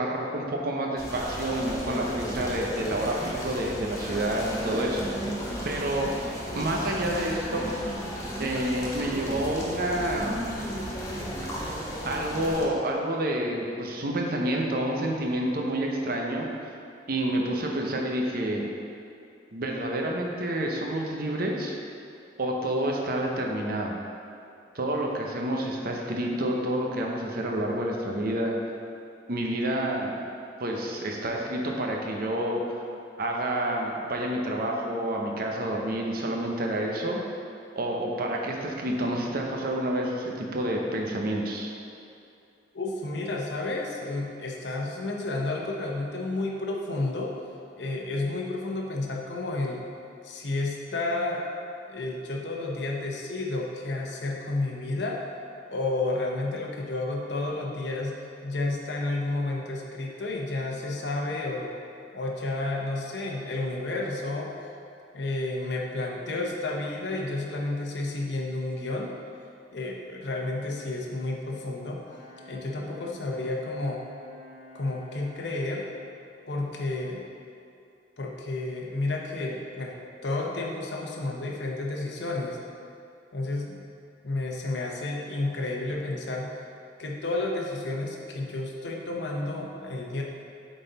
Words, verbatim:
un poco más despacio con la prisa del laboratorio de, de la ciudad y todo eso. Pero más allá de esto, eh, me llevó una, algo, algo de pues, un pensamiento, un sentimiento muy extraño, y me puse a pensar y dije, ¿verdaderamente somos libres o todo está determinado? Todo lo que hacemos está escrito, todo lo que vamos a hacer a lo largo de nuestra vida. Mi vida, pues, está escrito para que yo haga, vaya a mi trabajo, a mi casa a dormir y solamente haga eso. ¿O, o para qué está escrito? No sé si te ha pasado alguna vez ese tipo de pensamientos. Uf, mira, ¿sabes? Mm, Estás mencionando algo realmente muy profundo. Eh, es muy profundo pensar como el si esta, eh, yo todos los días decido qué hacer con mi vida o realmente lo que yo hago todos los días ya está en algún momento escrito y ya se sabe o, o ya, no sé, el universo eh, me planteo esta vida y yo solamente estoy siguiendo un guión. Eh, realmente sí es muy profundo. Eh, yo tampoco sabría cómo, cómo qué creer, porque, porque mira que bueno, todo el tiempo estamos tomando diferentes decisiones. Entonces me- se me hace increíble pensar que todas las decisiones que yo estoy tomando el día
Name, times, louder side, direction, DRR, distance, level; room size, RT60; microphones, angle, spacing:
voice 1, 0.0-5.0 5.6-6.1 6.5-7.7 8.4-10.4 11.4-11.7 12.1-16.7 17.1-18.6 19.5-21.8 22.4-23.9 24.7-28.6 29.3-30.1 30.6-32.8 33.2-37.2 37.8-41.8, right 1 dB, 55° right, 0 dB, 0.8 m, -29 dB
sound 1, 1.0-12.6, equal, 15° left, 1.0 m, -34 dB
voice 2, 42.7-47.3 47.8-49.9 50.2-51.5 51.9-55.2 55.7-58.1 58.4-61.7 62.1-64.5 65.1-69.1 69.7-72.0 72.5-74.0 74.7-75.9 76.5-77.3 78.2-80.0 80.2-82.6 83.3-83.8 84.2-86.5 87.0-90.2, left 2 dB, 65° left, -1 dB, 0.8 m, -31 dB
Brass instrument, 71.8-76.0, left 2 dB, 85° left, 1.4 m, -49 dB
7.7 x 4.0 x 4.0 m, 2.6 s
head